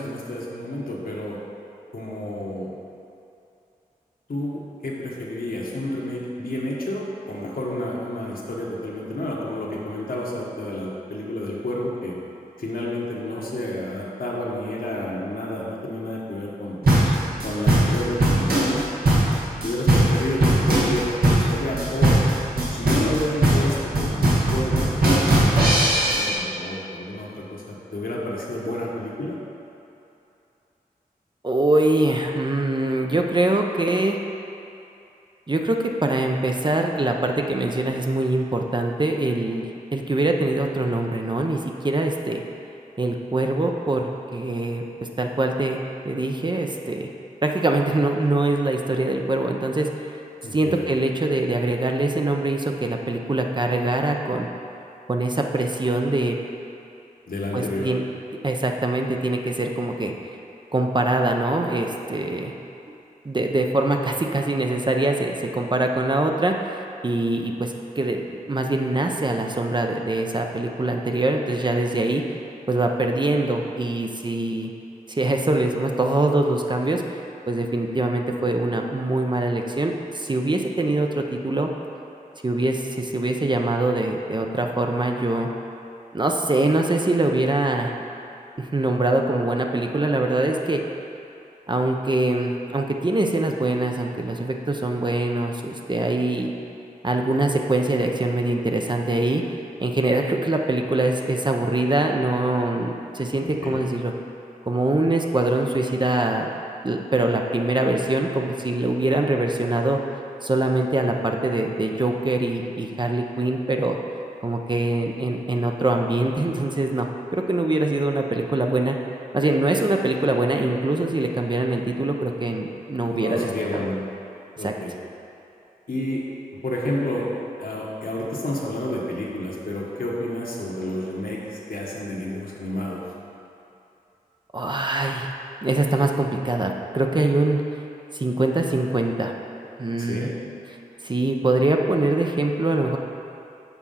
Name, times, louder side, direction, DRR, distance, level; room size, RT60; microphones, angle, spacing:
voice 1, 0.0-1.4 1.9-2.8 4.3-12.1 12.6-16.8 17.4-18.9 19.6-22.2 22.7-29.4 50.4-50.8 57.3-57.9 103.4-103.8 123.1-124.0 124.6-124.9 125.9-126.2 126.6-127.3 127.6-133.0 140.0-140.3, left 1 dB, 70° left, -3 dB, 1.2 m, -30 dB
sound 1, 16.8-26.4, right 1 dB, 75° right, 1.5 m, -19 dB
voice 2, 31.4-34.2 35.5-42.4 43.0-44.8 45.2-45.8 46.0-47.1 47.4-50.2 50.5-54.5 55.1-56.4 57.5-58.1 58.4-60.1 60.7-62.5 63.2-72.2 72.7-74.7 75.1-77.2 77.5-81.7 82.4-85.5 86.1-87.9 88.6-90.8 91.7-96.5 97.0-99.4 99.8-104.1 104.7-106.5 106.8-110.0 110.4-114.0 114.4-119.0 119.3-123.8 124.6-124.7 134.5-135.3 135.6-137.8 138.1-139.3 139.8-140.3 141.0-143.0, right 2 dB, 30° right, 3 dB, 0.6 m, -23 dB
7.0 x 4.2 x 5.6 m, 2.7 s
wide cardioid pair, 60°, 16 cm